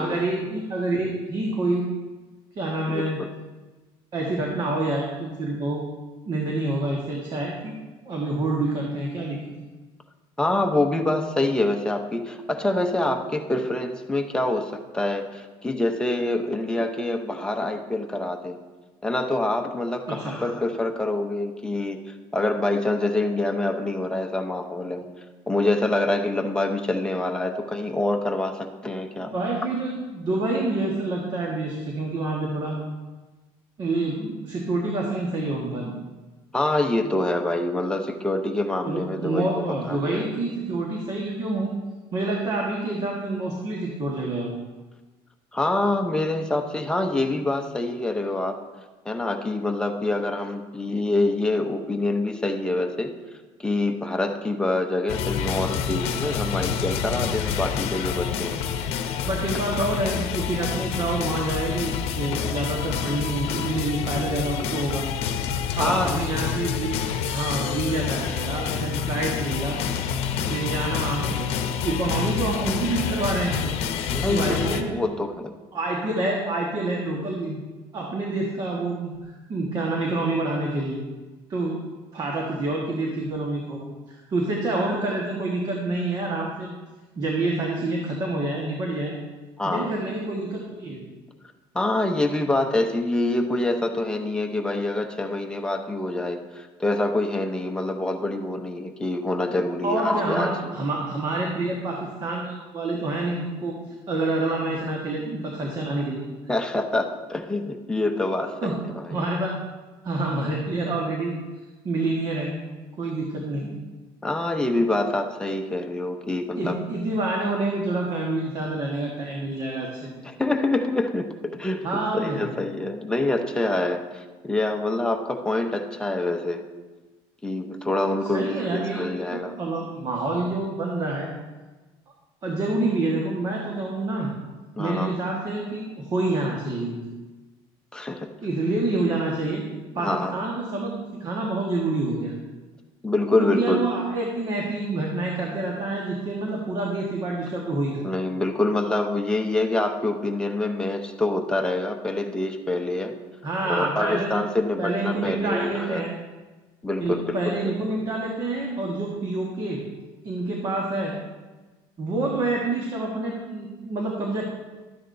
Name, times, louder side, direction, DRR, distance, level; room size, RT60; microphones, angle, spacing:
voice 1, 0.0-1.9 2.5-3.2 4.1-5.8 6.2-7.7 8.0-9.4 20.1-20.4 29.2-32.8 33.8-35.9 38.8-41.7 42.1-44.6 59.2-65.1 65.8-66.9 67.3-69.8 70.5-71.5 71.8-73.7 74.3-75.2 75.7-77.6 77.9-79.1 79.5-81.0 81.5-81.8 82.1-86.7 87.2-89.1 89.6-91.0 99.8-103.8 104.1-106.2 108.6-108.8 109.1-109.6 110.0-111.3 111.8-112.5 113.0-113.7 116.6-120.2 121.8-122.5 128.3-131.3 132.4-134.3 134.8-137.0 138.4-139.6 139.9-140.9 141.2-142.3 143.4-148.0 153.4-154.4 154.8-156.1 157.0-159.8 160.2-161.1 162.0-164.5, right 2 dB, 40° right, -1 dB, 1.5 m, -27 dB
voice 2, 2.9-3.3 10.4-18.6 19.0-25.1 25.5-29.3 36.5-40.2 45.5-48.6 49.0-53.1 53.6-58.6 65.8-66.1 74.1-75.5 89.6-89.9 91.7-100.7 106.5-109.2 114.2-116.8 120.2-126.6 127.4-129.5 134.8-135.1 137.9-138.3 140.0-140.4 143.0-143.9 148.0-153.1 153.7-156.0 156.8-157.4 157.6-157.7, left 2 dB, 5° left, 3 dB, 0.8 m, -26 dB
sound 1, 55.1-74.8, left 7 dB, 70° left, 0.8 m, -28 dB
13.0 x 9.7 x 2.7 m, 1.2 s
cardioid pair, 135°, 11 cm